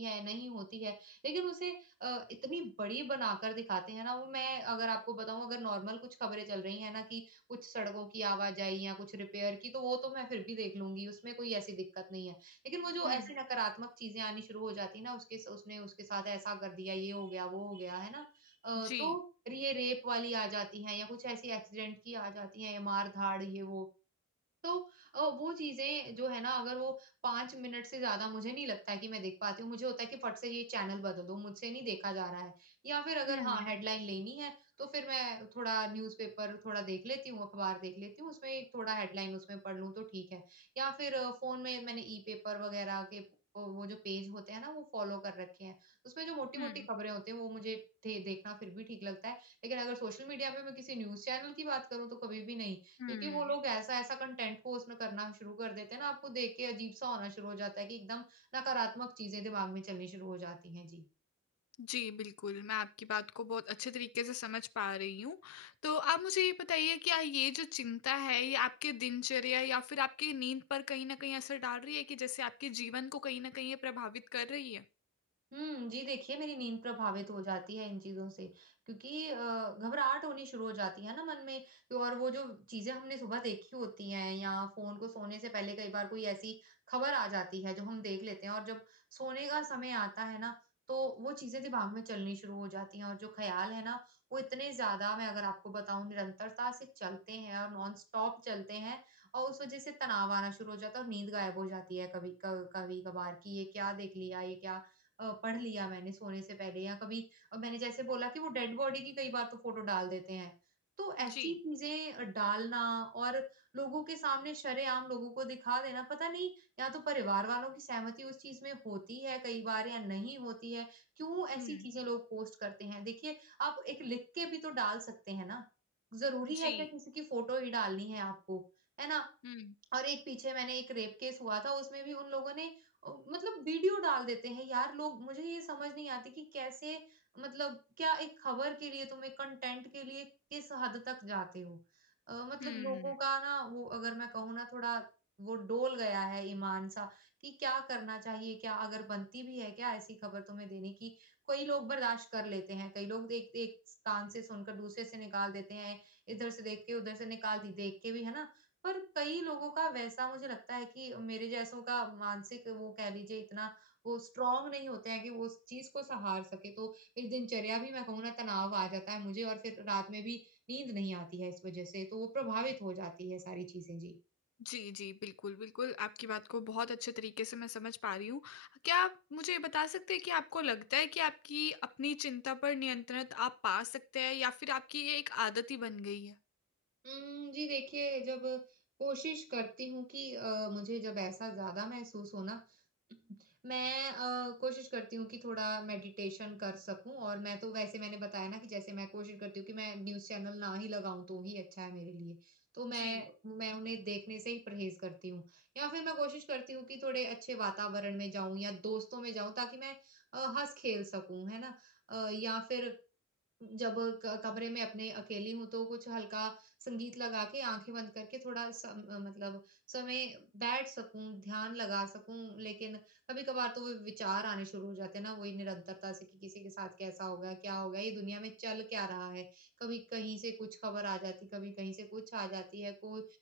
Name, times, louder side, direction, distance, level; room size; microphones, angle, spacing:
voice 1, 0.0-23.9 24.6-34.5 34.8-43.2 43.5-45.7 46.0-61.1 75.5-88.8 89.1-90.5 90.9-94.0 94.3-104.8 105.2-110.5 111.0-113.4 113.7-116.5 116.8-125.6 126.1-128.6 129.0-129.3 129.9-132.7 133.0-137.0 137.3-140.3 140.5-141.8 142.3-145.0 145.4-153.7 154.0-158.5 158.8-163.7 164.0-170.4 170.7-174.2 187.0-188.6 189.0-192.6 193.6-202.4 202.7-205.4 205.7-212.9 213.6-219.6 219.9-223.0 223.3-233.2, right 3 dB, 40° right, 1.4 m, -39 dB
voice 2, 18.7-19.1 33.2-33.7 46.6-46.9 53.0-53.5 61.8-74.8 111.2-111.5 121.6-121.9 126.5-126.9 129.4-129.7 142.6-143.1 174.6-186.4 202.9-203.3, left 9 dB, 90° left, 0.4 m, -37 dB
14.5 x 6.2 x 2.8 m
head